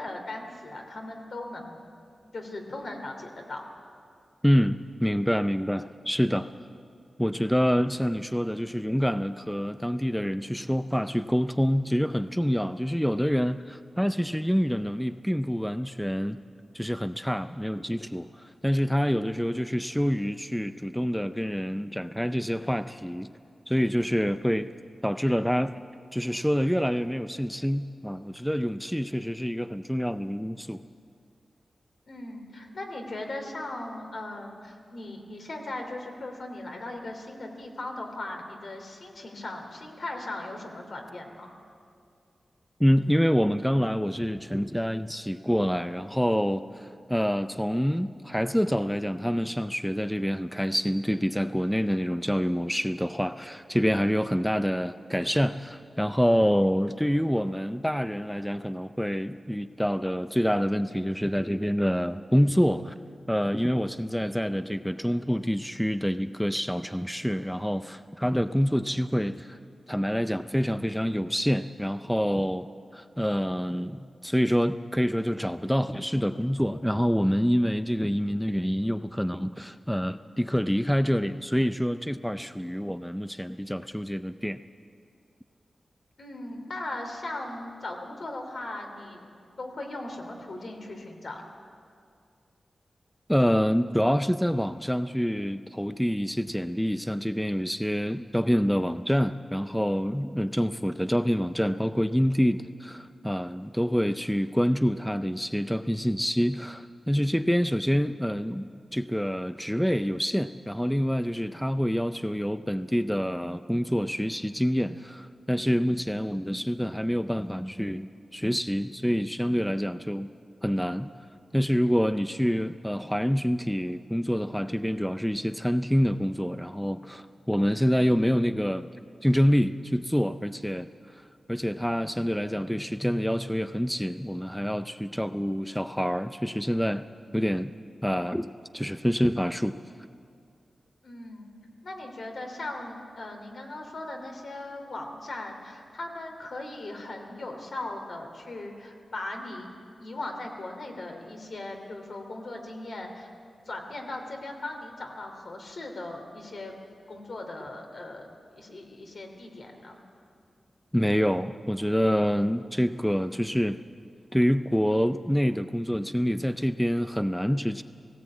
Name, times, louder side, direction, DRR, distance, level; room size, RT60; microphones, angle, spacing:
voice 1, 0.0-1.8 2.3-3.6 32.1-41.5 86.2-89.3 89.6-91.4 141.0-141.5 141.8-149.7 150.0-153.3 153.6-156.7 157.1-158.3 158.5-160.0, left 2 dB, 65° left, 3 dB, 2.9 m, -38 dB
voice 2, 4.4-6.5 7.2-16.4 16.7-23.3 23.7-24.7 25.0-25.8 26.1-30.8 42.8-62.9 63.3-69.6 69.9-84.6 93.3-120.3 120.6-121.1 121.5-128.9 129.2-131.2 131.5-137.0 137.3-137.7 138.0-139.8 160.9-163.8 164.3-167.8, equal, ahead, 11 dB, 0.4 m, -26 dB
18.0 x 17.0 x 8.5 m, 2.4 s
wide cardioid pair, 115°, 0 cm